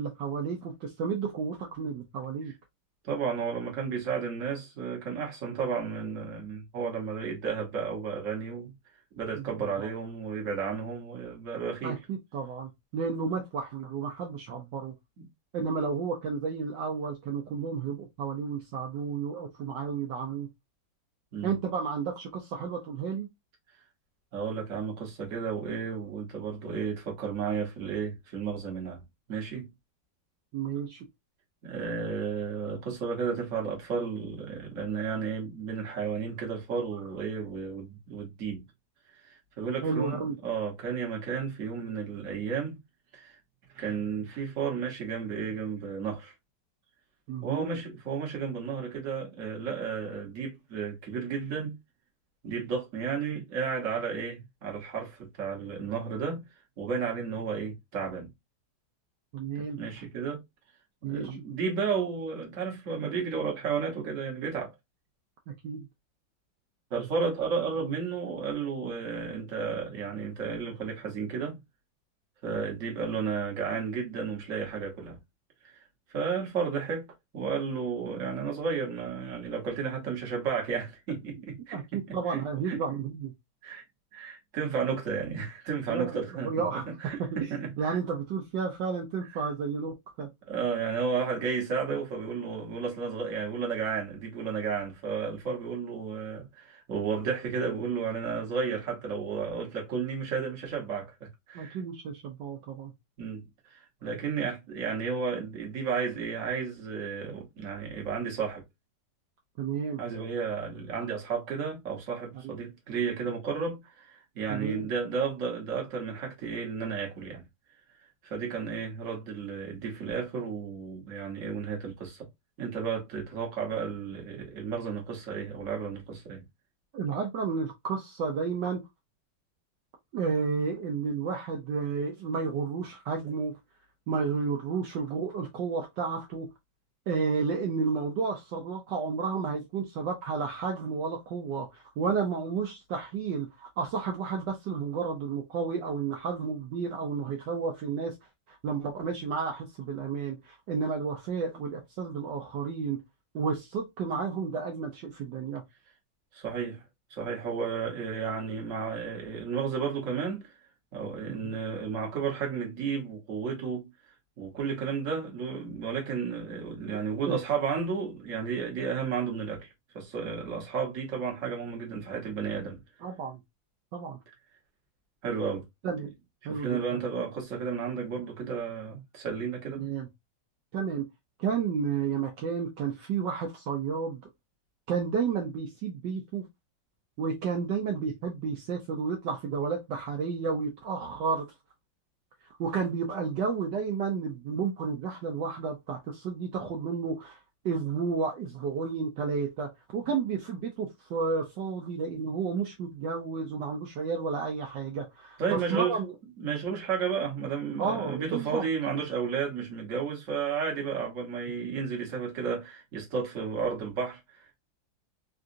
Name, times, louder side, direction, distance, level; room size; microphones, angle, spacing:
voice 1, 0.0-2.5 9.3-9.9 11.8-14.9 15.5-20.5 21.4-23.3 30.5-31.1 39.8-40.4 47.3-47.8 59.3-59.8 61.0-61.4 65.6-65.9 81.7-83.3 85.9-87.5 87.8-90.3 101.5-102.9 109.6-110.0 112.4-112.5 114.5-114.9 126.9-128.8 130.1-133.6 134.1-136.5 137.1-148.2 148.5-153.0 153.3-155.6 161.3-161.5 166.9-167.4 173.0-173.4 173.9-174.2 175.8-176.1 176.4-177.0 179.7-180.1 180.7-181.1 181.4-184.2 184.9-186.4 187.2-191.5 192.6-197.4 197.6-206.1 207.8-208.6, right 5 dB, 75° right, 1.3 m, -32 dB
voice 2, 3.0-8.7 9.1-12.0 15.2-15.3 21.3-21.5 24.3-29.0 29.3-29.7 31.6-38.6 39.1-42.8 43.1-43.4 43.7-46.3 47.4-51.8 52.4-56.4 56.8-58.3 59.5-60.4 61.0-64.7 66.9-71.6 72.4-75.2 75.6-75.8 76.1-77.1 77.3-82.8 83.6-83.8 84.1-88.0 89.3-89.4 90.5-101.8 103.2-108.6 110.0-117.4 118.2-122.3 122.6-126.4 156.3-156.8 157.1-160.5 160.9-163.9 164.4-169.7 169.9-172.8 175.2-175.6 176.5-179.9 200.0-200.1 205.4-206.0 206.4-214.5, right 6 dB, 45° right, 1.3 m, -33 dB
3.8 x 2.3 x 2.5 m
omnidirectional pair, 2.1 m